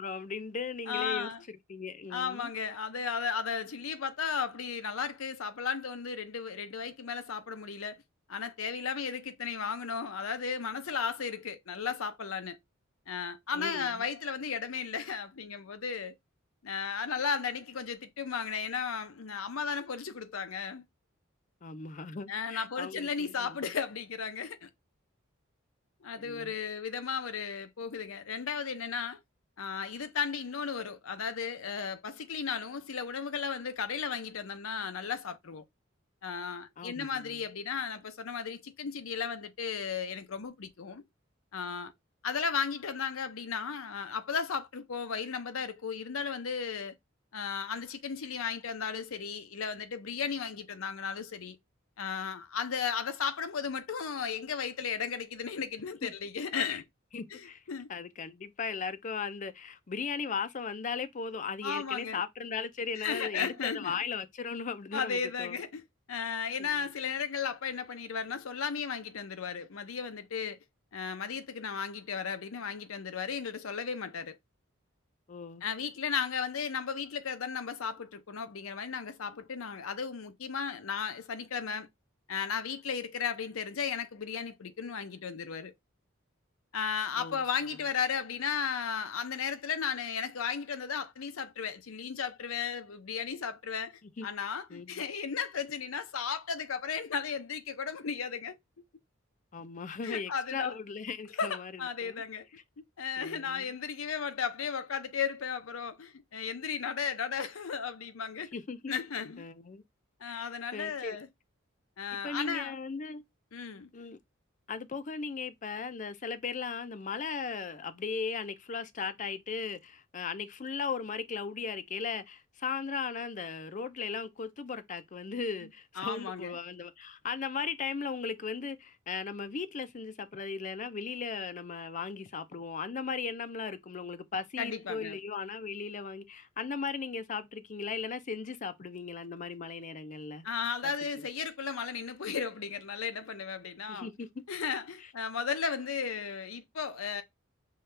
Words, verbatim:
அப்டின்ட்டு ஆ. நீங்களே யோசிச்சிருப்பீங்க. ம். ஆமாங்க. அது அத அத சில்லிய பார்த்தா அப்டி நல்லாருக்கு. சாப்பிடலான்னு தோணுது. ரெண்டு ரெண்டு வாய்க்கு மேல சாப்பிட முடியல. ஆனா தேவையில்லாம எதுக்கு இத்தனை வாங்கணும்? அதாவது மனசுல ஆசை இருக்கு. நல்லா சாப்பிடலான்னு. அ ஆனா ம். வயித்துல வந்து இடமே இல்ல அப்டிங்கும்போது, அ நல்லா அந்த அன்னைக்கு கொஞ்சம் திட்டும் வாங்கினேன். ஏன்னா, அம்மா தானே பொரிச்சு குடுத்தாங்க. ஆமா. அ நான் பொரிச்சேன்ல நீ அவங்களுக்கு சாப்பிடு அப்டிங்கிறாங்க. அது ஒரு ம். விதமா ஒரு போகுதுங்க. ரெண்டாவது என்னன்னா, ஆ இத தாண்டி இன்னொன்னு வரும். அதாவது அ பசிக்கலினாலும் சில உணவுகள வந்து கடையில வாங்கிட்டு வந்தோம்னா நல்லா சாப்ட்டுருவோம். ஆ என்ன மாதிரி ஆமாங்க. அப்டின்னா, நான் இப்ப சொன்ன மாதிரி சிக்கன் சில்லி எல்லாம் வந்துட்டு எனக்கு ரொம்ப பிடிக்கும். ஆ அதெல்லாம் வாங்கிட்டு வந்தாங்க அப்டின்னா, அப்பதான் சாப்ட்டுருப்போம். வயிறு நம்ப தான் இருக்கும். இருந்தாலும் வந்து அ அந்த சிக்கன் சில்லி வாங்கிட்டு வந்தாலும் சரி, இல்ல வந்துட்டு பிரியாணி வாங்கிட்டு வந்தாங்கனாலும் சரி, ஆ அந்த அத சாப்பிடும்போது மட்டும் எங்க வயித்துல இடம் கிடைக்குதுன்னு எனக்கு இன்னும் தெரியலைங்க. அது கண்டிப்பா எல்லாருக்கும் அந்த பிரியாணி வாசம் வந்தாலே போதும். அது ஏற்கனவே ஆமாங்க. சாப்ட்டுருந்தாலும் சரி, என்னால எடுத்து அத வாயில வச்சுரணும் அப்டிதான் நமக்கு அதேதாங்க. தோணும். அ ஏன்னா ம். சில நேரங்கள்ல அப்பா என்ன பண்ணிருவாருன்னா, சொல்லாமயே வாங்கிட்டு வந்துருவாரு. மதியம் வந்துட்டு அ மதியத்துக்கு நான் வாங்கிட்டு வரேன் அப்டின்னு வாங்கிட்டு வந்துருவாரு. எங்கள்ட்ட சொல்லவே மாட்டாரு. ஓ! அ வீட்ல நாங்க வந்து நம்ப வீட்ல இருக்கிறது தானே நம்ப சாப்பிட்டுருக்கணும் அப்டிங்கிற மாரி நாங்க சாப்பிட்டு நாங்க அதுவும் முக்கியமா நான் சனிக்கிழமை அ நான் வீட்ல இருக்கிறேன் அப்டின்னு தெரிஞ்சா எனக்கு பிரியாணி பிடிக்கும்னு வாங்கிட்டு வந்துருவாரு. ஆ ஓ! அப்ப வாங்கிட்டு சரிங்க. வராரு அப்டின்னா, அந்த நேரத்துல நானு எனக்கு வாங்கிட்டு வந்தத அத்தனையும் சாப்ட்டுருவேன். சில்லியும் சாப்ட்டுருவேன், பிரியாணியும் சாப்ட்டுருவேன். ஆனா, ம். என்ன பிரச்சனைன்னா, சாப்ட்டதுக்கு அப்புறம் என்னால எந்திரிக்க கூட முடியாதுங்க. ஆமா. எக்ஸ்ட்ரா அதுதான். ஃபுட்ல இருக்கிற மாரி இருக்கும். அதேதாங்க. அ நான் ம். எந்திரிக்கவே மாட்டேன். அப்டியே உக்காந்துட்டே இருப்பேன். அப்புறம் "எந்திரி நட, நட" அப்டிம்பாங்க. அ, அ அதனால அ சரி. அ இப்ப ஆனா நீங்க வந்து ம். ம். அது போக நீங்க இப்ப இந்த சில பேர்லாம் அந்த மழை அப்படியே அன்னைக்கு ஃபுல்லா ஸ்டார்ட் ஆயிட்டு, அ அன்னைக்கு ஃபுல்லா ஒரு மாரி கிளவுடியா இருக்கையில, சாயந்தரம் ஆனா அந்த ரோட்ல எல்லாம் கொத்து பரோட்டாக்கு வந்து சவுண்ட் ஆமாங்க. போடுவாங்க. அந்த அந்த மாரி டைம்ல உங்களுக்கு வந்து அ நம்ம வீட்ல செஞ்சு சாப்பிடுறது இல்லன்னா, வெளியில நம்ம வாங்கி சாப்பிடுவோம். அந்த மாரி எண்ணம்லாம் இருக்கும்ல உங்களுக்கு பசி இருக்கோ கண்டிப்பாங்க. இல்லையோ, ஆனா வெளியில வாங்கி அந்த மாரி நீங்க சாப்பிட்டுருக்கீங்களா? இல்லன்னா செஞ்சு சாப்பிடுவீங்களா? அந்த மாரி மழை நேரங்கள்ல? ஆ அதாவது பசிக்கு. செய்யறக்குள்ள மழை நின்னு போயிரும் அப்படிங்கிறனால என்ன பண்ணுவேன் அப்படின்னா, அ முதல்ல வந்து இப்போ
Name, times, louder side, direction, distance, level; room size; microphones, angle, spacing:
voice 1, 0.0-1.3 1.7-2.5 13.5-14.0 21.6-23.6 26.2-26.5 36.8-37.4 56.0-56.1 56.6-56.8 57.1-57.6 57.9-65.6 66.6-66.7 75.3-75.6 87.2-87.4 94.0-94.3 94.7-95.0 99.5-102.2 103.2-103.7 108.5-108.9 109.4-109.8 110.3-111.2 112.2-113.2 113.9-114.2 114.7-140.5 140.8-141.2 143.9-144.3 145.0-145.1, left 5 dB, 35° left, 0.4 m, -37 dB
voice 2, 0.9-1.4 2.1-8.0 8.3-12.6 13.1-16.1 16.6-20.8 22.3-24.7 26.0-29.2 29.6-35.6 36.2-41.0 41.5-41.9 42.2-46.9 47.3-51.6 52.0-56.8 57.3-57.9 61.6-62.2 63.0-63.9 64.9-65.8 66.1-70.6 70.9-74.4 75.6-81.9 82.3-85.7 86.7-98.6 100.0-100.8 101.4-102.5 103.0-108.5 108.9-109.4 110.2-111.3 112.0-112.8 113.5-113.9 126.0-126.6 134.6-135.2 140.4-144.1 144.5-147.2, left 6 dB, 80° left, 0.6 m, -35 dB
5.6 x 2.3 x 3.3 m
head